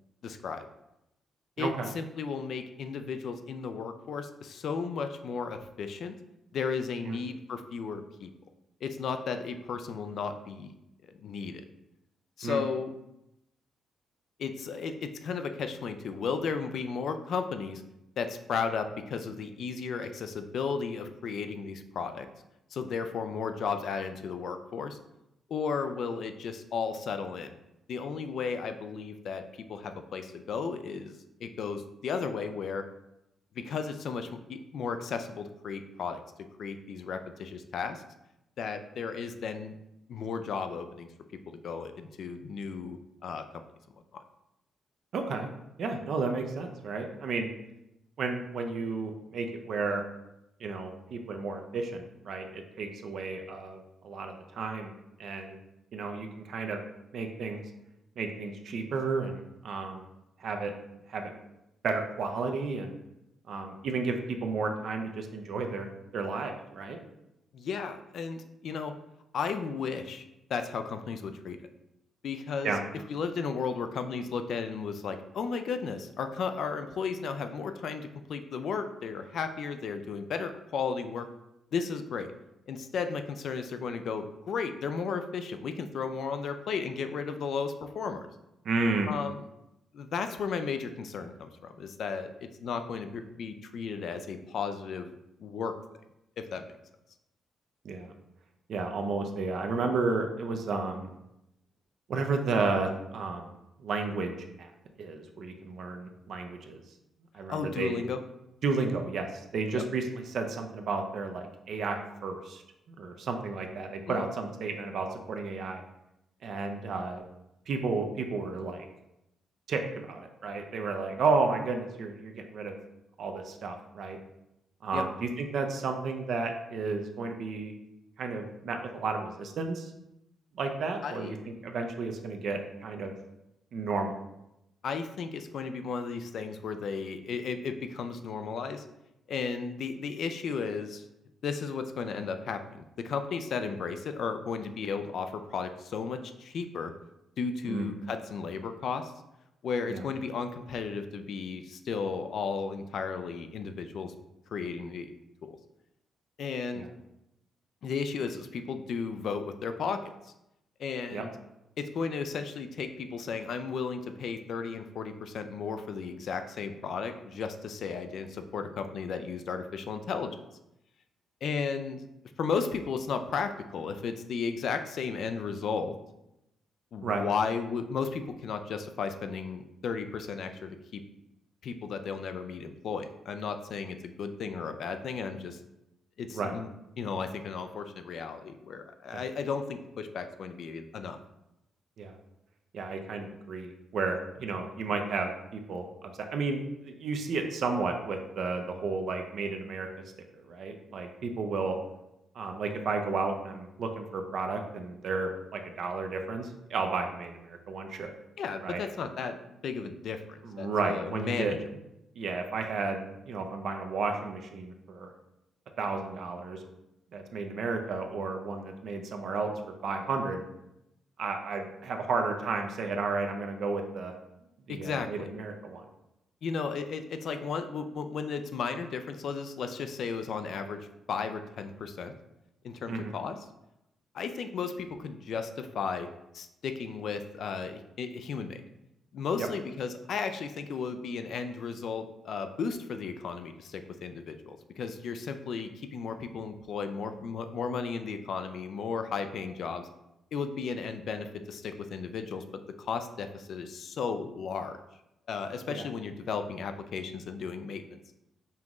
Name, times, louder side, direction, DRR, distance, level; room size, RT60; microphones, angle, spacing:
voice 1, 0.2-0.7 1.6-6.1 6.5-8.3 8.8-10.7 11.2-11.6 12.4-12.9 14.4-17.8 18.2-22.3 22.7-25.0 25.5-27.6 27.9-29.4 29.7-32.8 33.6-36.2 36.6-38.0 38.6-39.7 40.1-41.1 41.6-43.4 67.5-68.9 69.3-71.6 72.2-72.8 73.1-81.3 81.7-82.3 82.7-88.3 89.1-89.4 89.9-95.1 95.4-95.7 96.4-96.6 107.5-108.2 109.7-109.8 114.1-114.3 124.9-125.1 131.0-131.3 134.8-138.8 139.3-141.0 141.4-146.9 147.4-149.1 149.6-154.1 154.5-155.1 155.4-155.6 156.4-156.9 157.8-160.3 160.8-161.3 161.8-170.4 171.4-172.0 172.4-175.9 176.9-181.0 181.6-185.6 186.2-186.7 187.0-191.2 208.4-211.6 224.7-225.3 226.4-232.1 232.6-233.4 234.1-236.1 236.3-238.6 239.1-249.9 250.3-252.4 252.8-254.8 255.3-258.0, left 5 dB, 65° left, 8 dB, 0.3 m, -34 dB
voice 2, 1.6-1.9 7.0-7.2 12.4-12.6 45.1-45.5 45.8-47.5 48.2-50.0 50.6-54.9 55.2-55.6 55.9-56.8 57.1-57.6 58.2-60.0 60.4-60.7 61.1-61.3 61.8-62.9 63.5-67.0 72.6-72.8 88.6-89.1 97.8-98.1 98.7-101.1 102.1-104.7 105.0-106.8 107.3-108.0 108.6-112.6 113.0-115.8 116.4-117.2 117.7-118.9 119.7-119.8 120.1-122.8 123.2-124.2 124.8-127.7 128.2-129.9 130.5-131.4 131.6-133.2 133.7-134.2 147.7-147.9 149.9-150.0 156.7-156.9 161.1-161.2 177.0-177.3 186.3-186.6 189.1-189.2 192.0-192.1 192.7-199.9 200.3-201.7 202.3-208.1 208.6-208.8 210.4-211.5 212.2-215.1 215.8-216.7 217.1-219.5 219.8-220.4 221.2-224.1 224.7-225.8 232.9-233.1 239.4-239.5 255.7-255.9, right 4 dB, 65° right, 4 dB, 0.5 m, -32 dB
5.4 x 2.5 x 3.0 m, 0.87 s
cardioid pair, 110°, 0 cm